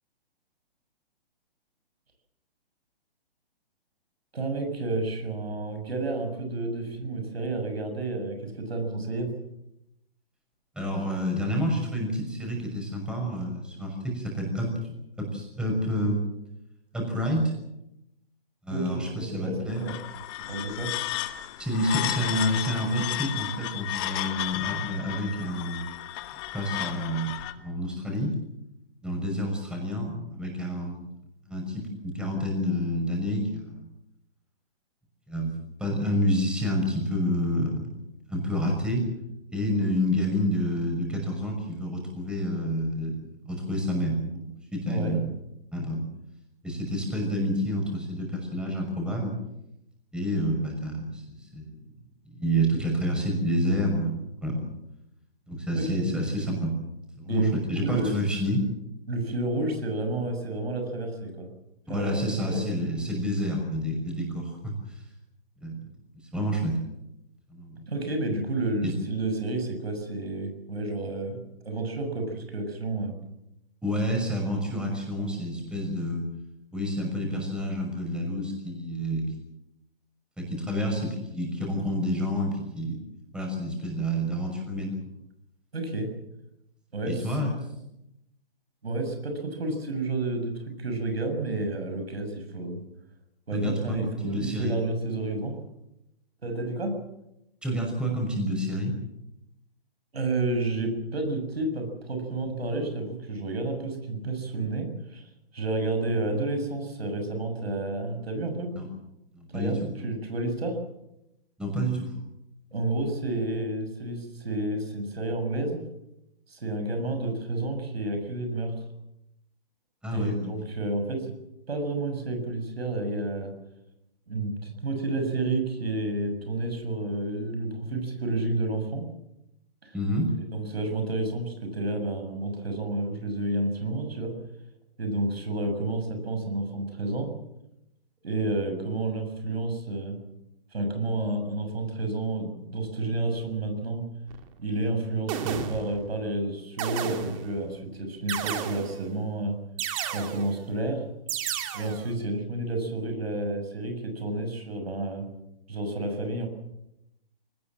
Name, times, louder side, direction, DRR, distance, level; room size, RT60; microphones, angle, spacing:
voice 1, 4.3-9.3 18.7-19.9 20.5-20.9 44.9-45.2 55.8-56.1 57.3-57.5 57.8-58.2 59.1-61.5 61.9-62.8 67.9-73.2 85.7-86.1 86.9-87.5 88.8-92.8 93.5-95.6 96.4-97.0 100.1-108.7 109.5-110.8 112.7-115.8 116.5-118.8 120.1-121.3 121.7-123.5 124.3-129.1 129.8-130.0 130.5-134.3 135.0-137.3 138.2-140.2 140.7-144.0 144.6-149.6 150.1-151.0 151.7-155.3 155.7-156.5, right 2 dB, 85° right, 6 dB, 7.1 m, -30 dB
voice 2, 10.8-14.7 15.2-16.2 16.9-17.5 18.6-19.8 21.6-25.9 26.5-27.3 27.6-28.4 29.0-31.0 31.5-33.8 35.3-37.9 38.3-39.1 39.5-43.2 43.4-44.5 44.7-45.2 45.7-46.0 46.6-49.3 50.1-51.8 52.2-54.6 55.5-56.7 57.2-58.6 61.9-65.0 65.6-65.8 66.3-66.8 67.5-67.8 68.8-68.9 73.8-76.3 76.7-79.3 80.4-83.0 83.3-85.0 87.1-87.5 93.5-94.0 94.2-94.8 97.6-98.9 108.7-108.8 109.3-110.0 111.6-112.1 120.0-120.5 129.9-130.3, equal, 5° right, 0 dB, 6.2 m, -28 dB
sound 1, 19.7-27.5, left 15 dB, 25° left, 1.4 m, -33 dB
sound 2, 144.3-144.5 145.3-146.0 146.8-147.6 148.3-149.1 149.8-150.6 151.3-152.1, right 9 dB, 35° right, 2.4 m, -33 dB
23.5 x 19.5 x 7.6 m, 0.85 s
hypercardioid pair, 145°, 30 cm